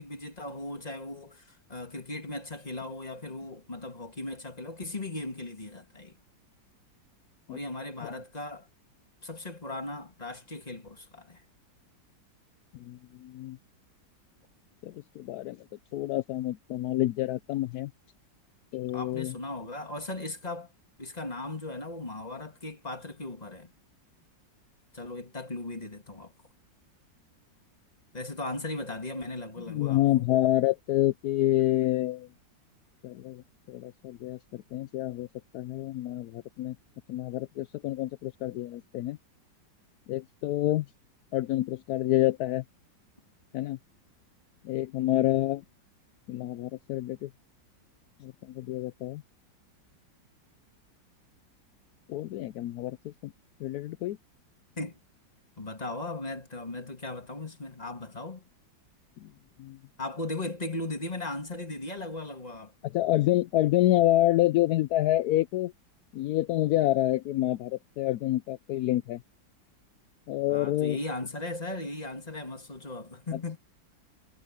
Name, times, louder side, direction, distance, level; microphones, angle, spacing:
voice 1, 0.0-6.2 7.5-8.7 9.2-11.4 18.9-20.7 21.0-23.7 24.9-26.3 28.1-30.3 54.8-55.0 55.6-58.4 60.0-62.7 70.5-73.6, left 2 dB, 20° left, 2.4 m, -37 dB
voice 2, 12.7-13.6 14.8-15.6 15.9-17.9 18.7-19.3 29.7-32.3 33.0-33.4 33.7-35.3 35.5-36.8 37.1-39.2 40.1-40.9 41.3-42.6 43.5-43.8 44.6-45.6 46.3-47.3 48.2-49.2 52.1-53.3 53.6-54.2 59.2-59.3 59.6-59.8 62.8-65.7 66.1-69.2 70.3-71.0, left 15 dB, 70° left, 0.9 m, -28 dB
omnidirectional pair, 2.0 m